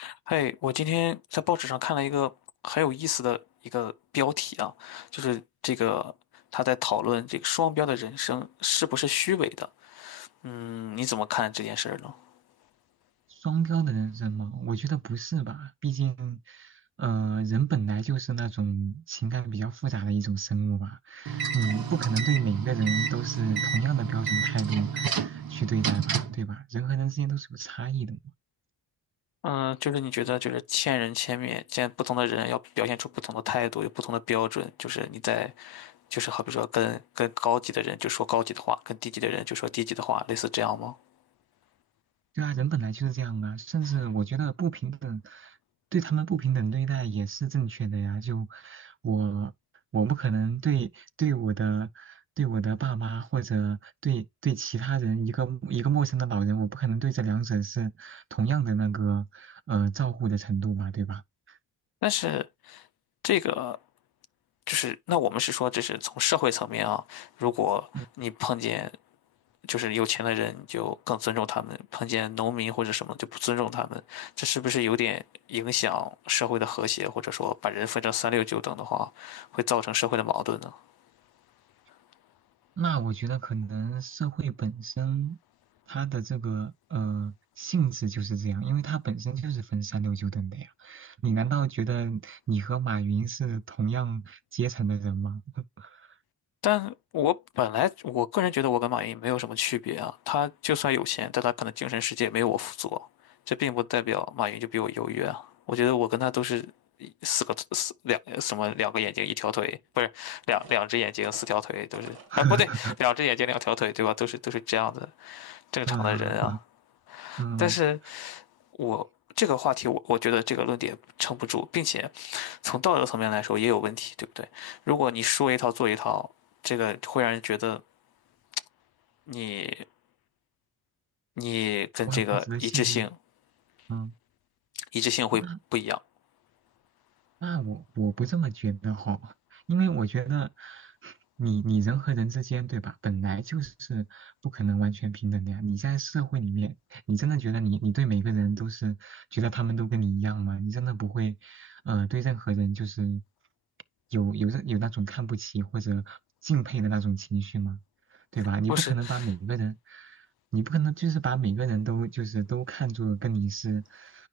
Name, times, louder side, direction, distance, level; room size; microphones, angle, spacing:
voice 1, 0.0-2.3 2.6-3.4 3.7-6.1 6.5-12.2 29.4-41.0 62.0-62.8 63.2-63.8 64.7-68.9 69.7-75.2 75.5-80.8 96.6-103.1 103.5-106.7 107.0-116.6 117.1-118.4 118.8-119.1 119.4-126.3 126.6-127.8 129.3-129.8 131.4-133.1 134.9-135.4 135.7-136.0 158.7-159.2, left 12 dB, 80° left, 0.6 m, -28 dB
voice 2, 13.3-28.2 42.3-45.6 45.9-49.5 49.9-61.2 61.5-61.6 67.9-68.0 82.8-85.4 85.9-96.1 112.3-112.9 115.9-116.6 117.4-117.7 132.0-133.1 133.9-134.1 135.4-135.6 137.4-153.2 154.1-157.8 158.3-160.2 160.5-164.3, right 7 dB, 35° right, 0.5 m, -29 dB
sound 1, 21.3-26.4, right 7 dB, 65° right, 0.9 m, -30 dB
sound 2, 109.9-110.0 110.5-112.4 113.0-113.1 113.6-113.9, right 4 dB, 85° right, 2.4 m, -48 dB
9.3 x 5.3 x 3.1 m
cardioid pair, 65°, 37 cm